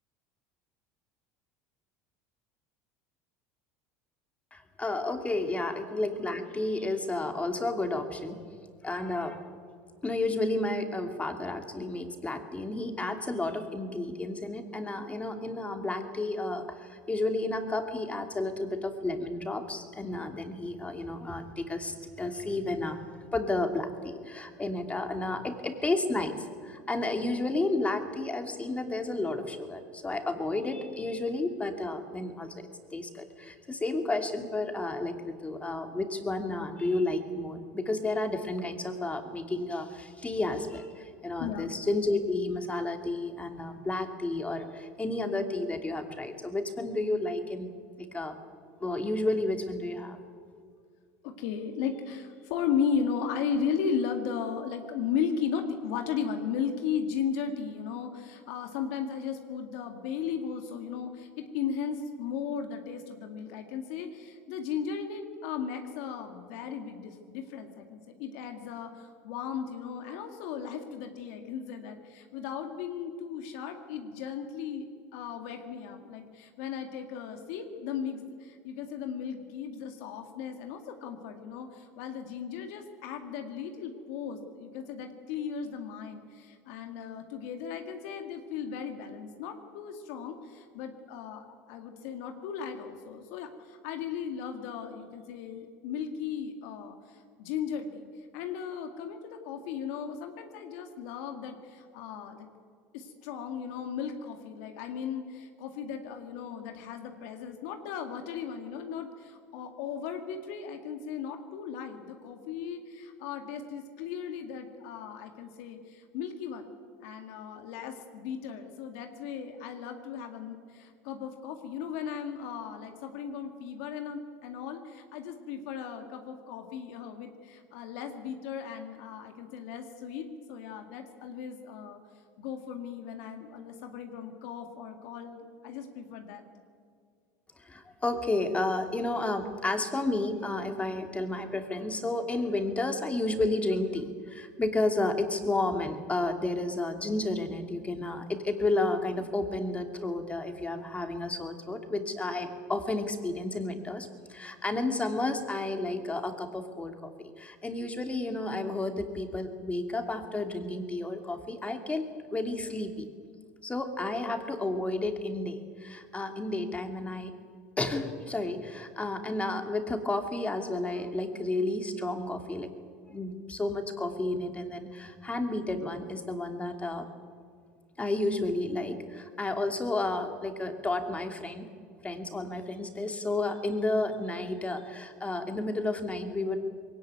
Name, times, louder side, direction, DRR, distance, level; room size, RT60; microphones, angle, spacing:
voice 1, 4.5-8.4 8.8-9.5 10.0-23.0 23.3-47.7 48.0-48.4 48.8-50.2 137.6-157.1 157.4-162.0 162.3-163.1 163.6-167.3 167.8-172.7 173.1-177.1 178.0-181.7 182.0-186.6, left 2 dB, 15° left, 6 dB, 2.7 m, -32 dB
voice 2, 41.4-41.8 51.2-74.9 75.1-102.5 102.9-132.0 132.4-136.5, left 7 dB, 70° left, 5 dB, 2.0 m, -36 dB
21.0 x 18.0 x 9.4 m, 2.1 s
hypercardioid pair, 85°, 8 cm